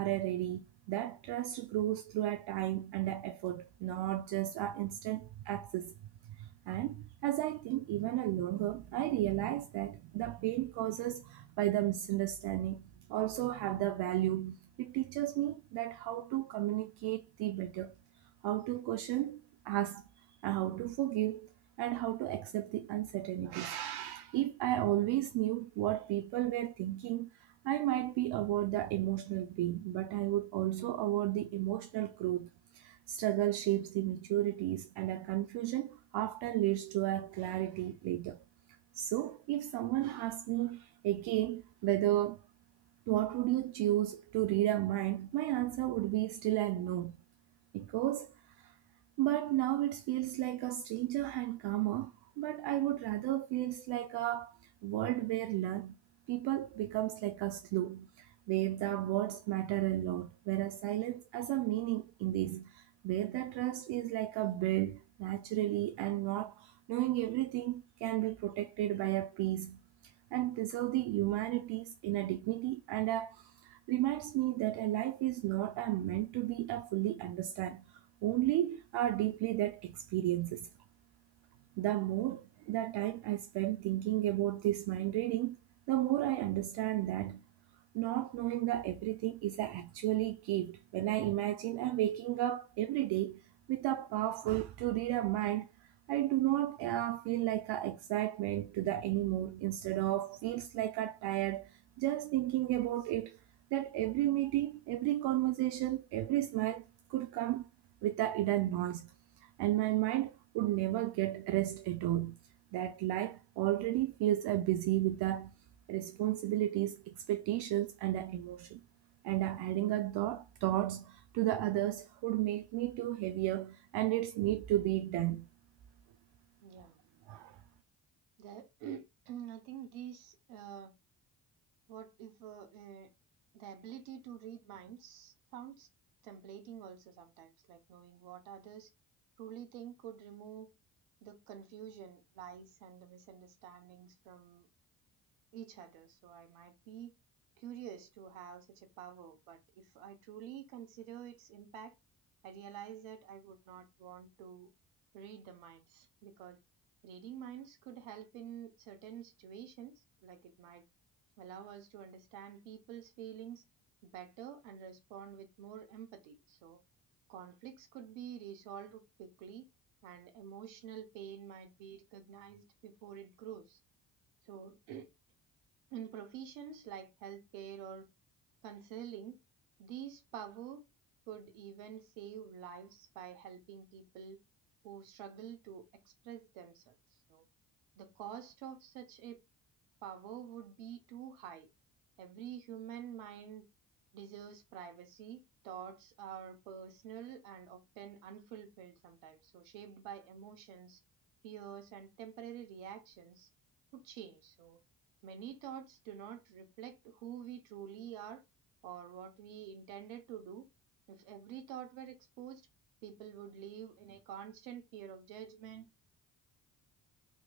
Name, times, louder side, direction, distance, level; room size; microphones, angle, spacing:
voice 1, 0.0-5.9 6.4-17.9 18.4-21.5 21.8-38.4 38.9-42.4 43.1-47.2 47.7-48.3 48.6-48.7 49.2-54.5 54.8-56.0 56.3-80.7 81.8-85.6 85.9-87.4 87.9-95.7 96.1-103.4 103.7-106.8 107.1-107.6 108.0-109.1 109.4-112.3 112.7-115.5 115.9-118.8 119.2-125.5 127.3-127.6, right 15 dB, 55° right, 0.5 m, -33 dB
voice 2, 126.6-127.0 128.4-130.9 131.9-133.1 133.5-135.9 136.2-138.9 139.4-140.7 141.2-144.7 145.5-147.1 147.6-151.9 152.4-154.7 155.1-156.6 157.0-160.8 161.4-163.6 164.0-166.8 167.3-169.7 170.0-173.8 174.4-175.1 175.9-178.1 178.6-179.4 179.8-180.8 181.3-184.4 184.8-187.0 187.3-187.5 188.0-189.4 190.0-191.7 192.2-193.7 194.1-201.0 201.4-203.5 203.9-204.8 205.2-208.4 208.8-210.6 211.1-212.6 213.0-215.8, right 9 dB, 80° right, 0.9 m, -48 dB
3.6 x 2.9 x 2.2 m
hypercardioid pair, 50°, 48 cm